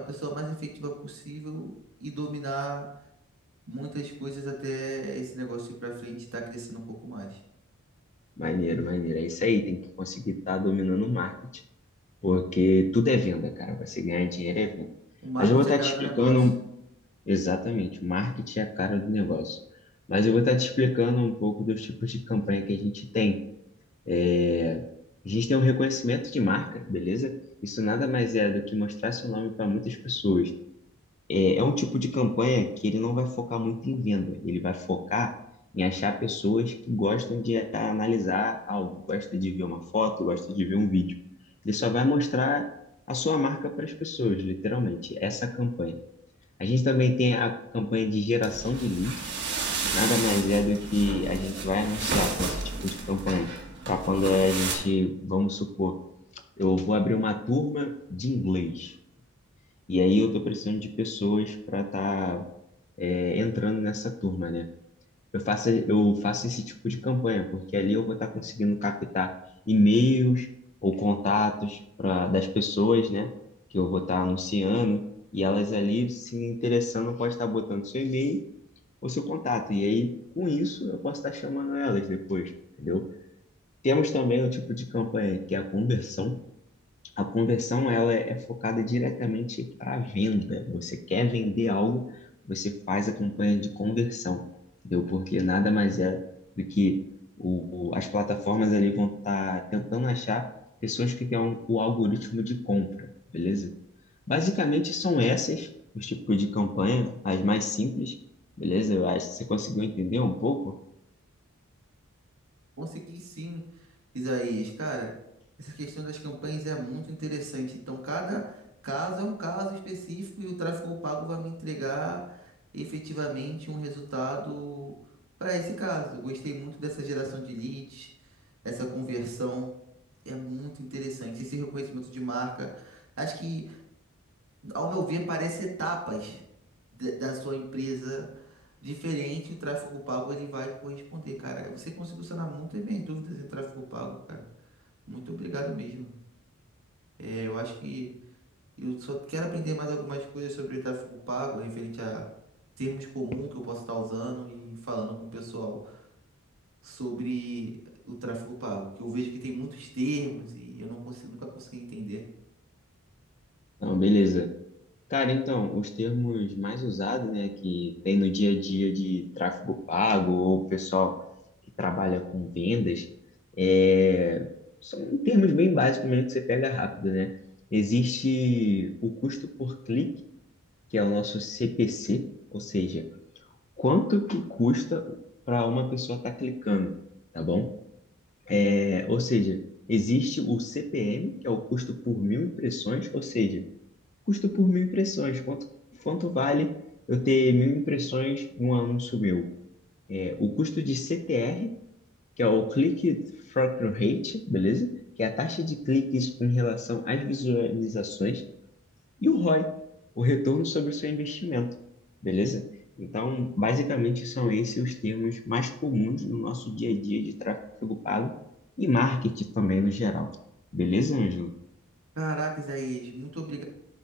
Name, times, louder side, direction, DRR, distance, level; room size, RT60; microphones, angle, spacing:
voice 1, 0.0-1.7 2.0-2.9 3.7-7.4 15.2-16.4 112.8-113.6 114.1-115.1 115.6-124.9 125.4-128.1 128.6-129.7 130.2-133.8 134.6-136.4 136.9-144.4 145.1-146.1 147.2-148.1 148.8-152.2 152.8-156.0 156.8-157.7 158.0-162.2 222.1-223.6, right 2 dB, 75° right, 1 dB, 1.6 m, -34 dB
voice 2, 8.4-11.3 12.2-14.9 15.4-16.6 17.3-19.6 20.1-23.4 24.1-24.8 25.2-27.3 27.6-30.5 31.3-35.3 35.7-41.1 41.6-42.7 43.1-46.0 46.6-49.3 49.9-53.5 53.9-55.9 56.6-58.9 59.9-62.4 63.0-64.7 65.3-69.3 69.7-70.5 70.8-73.3 73.7-75.0 75.3-78.4 79.0-82.5 82.8-83.1 83.8-86.4 87.2-92.1 92.5-94.4 94.8-96.2 96.6-97.0 97.4-100.5 100.8-103.7 104.3-105.7 105.9-108.2 108.6-110.7 163.8-164.5 165.1-171.1 171.8-173.1 173.6-174.5 174.8-177.3 177.7-180.1 180.9-182.2 182.5-183.1 183.8-185.2 185.5-186.9 187.3-187.7 188.5-189.6 189.9-193.6 194.3-195.6 196.0-196.7 197.1-199.5 200.1-201.7 202.4-203.2 203.5-204.9 205.2-208.4 209.2-209.7 210.2-211.7 212.2-212.7 213.0-218.3 218.8-220.3 220.7-221.5, left 2 dB, 30° left, 8 dB, 0.4 m, -26 dB
sound 1, 48.4-54.8, right 4 dB, 50° right, 1.5 m, -32 dB
11.0 x 4.3 x 3.9 m, 0.79 s
head